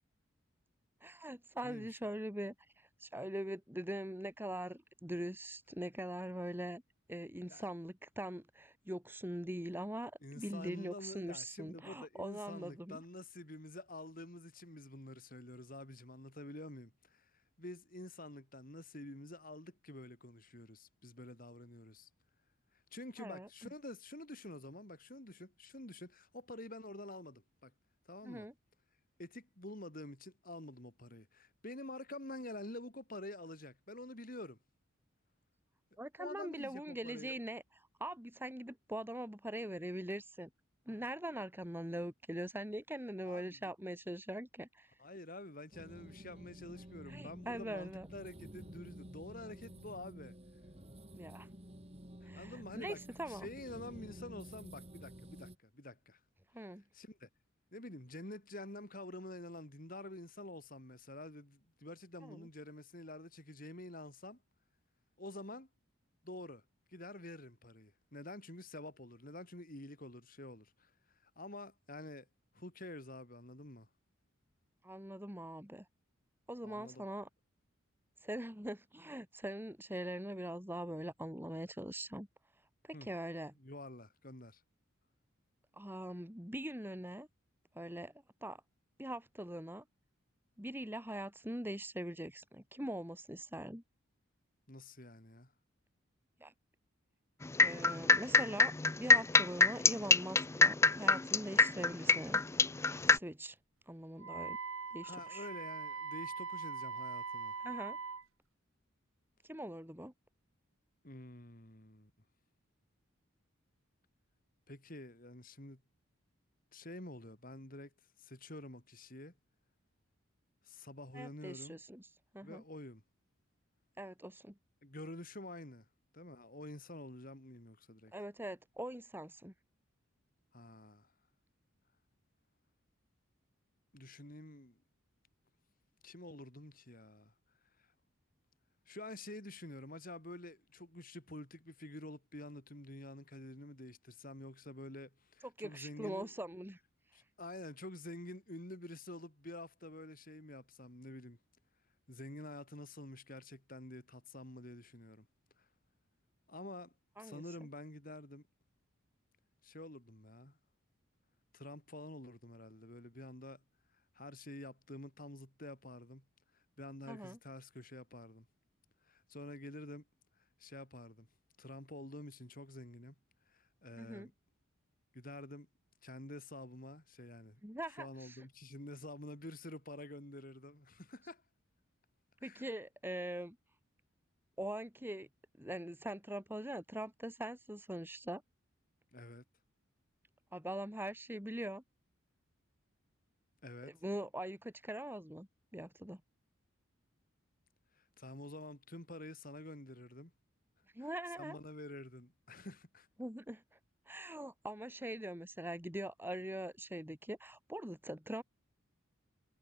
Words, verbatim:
Sadece Neymiş? şöyle bir şöyle bir dedim, ne kadar dürüst, ne kadar böyle e, Ya insanlıktan yoksun değil ama bildiğin insanlığı ya yoksunmuşsun. şimdi burada Onu anladım. insanlıktan nasibimizi aldığımız için biz bunları söylüyoruz abicim, anlatabiliyor muyum? Biz insanlıktan nasibimizi aldık ki böyle konuşuyoruz. Biz böyle davranıyoruz. Çünkü bak Evet. şunu da şunu düşün o zaman. Bak şunu düşün. Şunu düşün. O parayı ben oradan almadım. Bak, tamam Hı mı? hı. Etik bulmadığım için almadım o parayı. Benim arkamdan gelen lavuk o parayı alacak. Ben onu biliyorum. O Arkandan adam bir yiyecek lavuğun o parayı. geleceği ne? Abi sen gidip bu adama bu parayı verebilirsin. Nereden arkandan lavuk geliyor? Sen niye kendini böyle şey Abi yapmaya çalışıyorsun ki? hayır abi, ben kendime bir şey yapmaya çalışmıyorum. Ben burada Ben de öyle. mantıklı hareketi, dürüst, doğru hareket bu abi. Ya. Anladın mı? Hani bak, Neyse, tamam. şeye inanan bir insan olsam, bak bir dakika bir dakika bir dakika. Hı. Şimdi ne bileyim, cennet cehennem kavramına inanan dindar bir insan olsam mesela ve gerçekten bunun Hı. ceremesini ileride çekeceğime inansam, o zaman doğru gider veririm parayı. Neden? Çünkü sevap olur. Neden? Çünkü iyilik olur, şey olur. Ama yani who cares abi, anladın mı? Anladım abi. O zaman Anladım. sana senin senin şeylerini biraz daha böyle anlamaya çalışacağım. Hı. Peki öyle Yuvarla gönder. am, bir günlüğüne, böyle hatta bir haftalığına biriyle hayatını değiştirebileceksin. Kim olmasını isterdin? Nasıl yani ya? Ya, e, mesela bir haftalığına Elon Musk'la hayatını değiştirebilirsin. Switch anlamında, öyle değiş Ha tokuş. öyle yani, değiş tokuş edeceğim hayatımı. Aha. Kim olurdu bu? Hmm. Peki yani şimdi şey mi oluyor? Ben direkt seçiyorum o kişiyi. Sabah Hayat uyanıyorum değiştiriyorsunuz. ve Aha. oyum. Evet, olsun. Görünüşüm aynı, değil mi? O insan olacağım mıyım yoksa direkt? Evet, evet, o insansın. Ha. Düşüneyim, kim olurdum ki ya? Şu an şeyi düşünüyorum. Acaba böyle çok güçlü politik bir figür olup bir anda tüm dünyanın kaderini mi değiştirsem, yoksa böyle Çok çok yakışıklı mı zengin, olsam mı? aynen çok zengin ünlü birisi olup bir hafta böyle şey mi yapsam, ne bileyim. Zengin hayatı nasılmış gerçekten diye tatsam mı diye düşünüyorum. Ama Hangisi? sanırım ben giderdim, şey olurdum ya. Trump falan olurdum herhalde. Böyle bir anda her şeyi yaptığımın tam zıttı yapardım. Bir anda herkesi Aha. ters köşe yapardım. Sonra gelirdim, şey yapardım. Trump olduğum için çok zenginim. Hı Ee, hı. Giderdim kendi hesabıma, şey yani şu an olduğum kişinin hesabına bir sürü para gönderirdim. Peki e, o anki, yani sen Trump olacaksın. Trump da sensin sonuçta. Evet. Abi adam her şeyi biliyor. Evet. E, Bunu ayyuka çıkaramaz mı bir haftada? Tamam, o zaman tüm parayı sana gönderirdim. Sen bana verirdin. Ama şey diyor, mesela gidiyor arıyor şeydeki. Bu arada T- Trump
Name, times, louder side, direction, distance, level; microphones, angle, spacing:
voice 1, 1.0-6.8 7.1-13.0 23.2-23.7 28.2-28.5 36.0-37.6 38.0-40.5 40.9-44.9 47.1-48.1 51.2-51.5 52.3-53.5 56.5-56.8 62.2-62.5 74.8-75.9 76.5-77.3 78.2-82.3 82.9-83.5 85.7-87.3 87.8-88.1 88.4-88.6 89.0-89.8 90.6-93.8 96.4-96.5 97.6-102.4 103.1-103.6 103.9-104.6 104.9-105.5 107.6-108.0 109.5-110.1 121.1-122.1 122.3-122.6 124.0-124.5 128.1-129.5 145.6-146.8 157.2-157.4 167.1-167.4 174.0-174.3 177.6-178.5 182.4-183.6 184.6-185.3 185.6-188.4 190.5-191.8 193.9-196.2 200.9-201.6 203.2-203.6 204.1-208.4, right 1 dB, 10° right, 3.8 m, -43 dB
voice 2, 10.2-17.3 17.6-22.1 22.9-27.7 28.1-28.5 29.2-34.6 36.2-37.4 43.3-43.6 45.0-50.3 52.3-53.0 53.3-56.2 56.9-57.3 57.7-64.4 65.2-65.7 66.2-66.6 66.9-70.9 71.2-72.3 72.5-73.9 76.6-77.2 82.9-83.1 83.6-84.6 94.7-95.5 105.0-107.5 111.0-112.1 114.7-115.8 116.7-117.9 118.2-119.3 120.6-121.8 122.4-123.0 124.8-125.9 126.1-128.1 130.5-131.1 133.9-134.8 136.0-137.3 138.9-146.3 147.1-151.4 152.1-155.3 155.6-155.7 156.5-156.9 157.2-158.4 159.6-160.6 161.5-163.6 164.1-166.2 166.8-168.5 169.1-170.0 170.6-171.3 171.6-173.1 173.5-174.3 175.1-175.7 176.0-177.6 178.0-181.4 182.4-182.7 189.1-189.4 193.6-194.0 198.2-200.3 201.0-201.1 201.3-203.1, left 1 dB, 40° left, 4.3 m, -49 dB
sound 1, 45.7-55.6, equal, 30° right, 3.9 m, -52 dB
sound 2, 97.4-103.2, left 3 dB, 15° left, 0.4 m, -25 dB
Wind instrument woodwind instrument, 104.2-108.2, right 4 dB, 80° right, 4.4 m, -42 dB
head